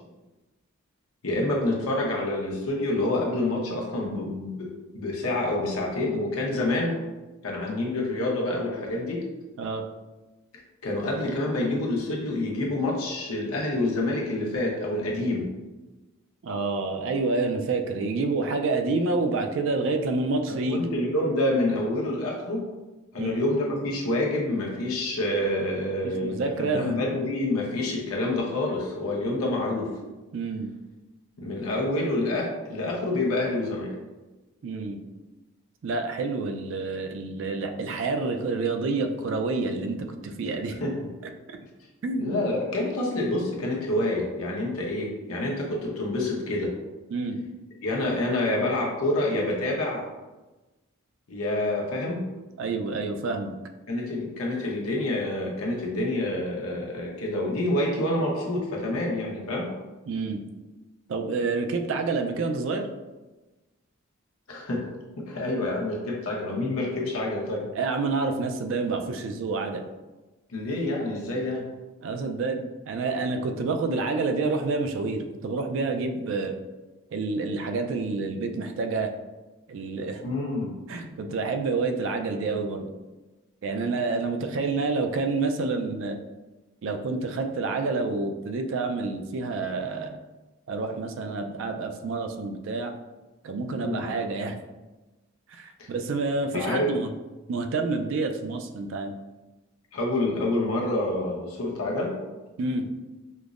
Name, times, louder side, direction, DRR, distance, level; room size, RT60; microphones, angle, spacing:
voice 1, 1.2-7.0 7.4-9.2 10.8-15.5 20.5-22.7 23.1-29.9 31.4-33.9 40.8-40.9 42.2-46.7 47.8-50.0 51.3-52.2 53.9-59.7 64.5-64.9 65.2-67.7 70.5-71.7 80.2-80.7 93.8-94.0 95.8-95.9 96.5-96.9 99.9-102.2, left 1 dB, 90° left, -2 dB, 0.8 m, -27 dB
voice 2, 16.4-20.9 23.2-23.4 26.0-27.0 30.3-30.7 34.6-35.0 35.8-40.8 41.5-41.6 42.0-42.4 47.1-47.4 52.6-53.6 60.1-60.4 61.1-62.9 67.8-69.8 72.0-76.5 77.1-79.1 79.7-80.2 80.9-82.9 83.6-86.2 86.8-90.2 90.7-92.9 93.4-94.6 95.5-97.1 97.5-99.1 102.6-102.9, right 3 dB, 60° right, 5 dB, 0.3 m, -28 dB
5.1 x 2.0 x 2.4 m, 1.1 s
head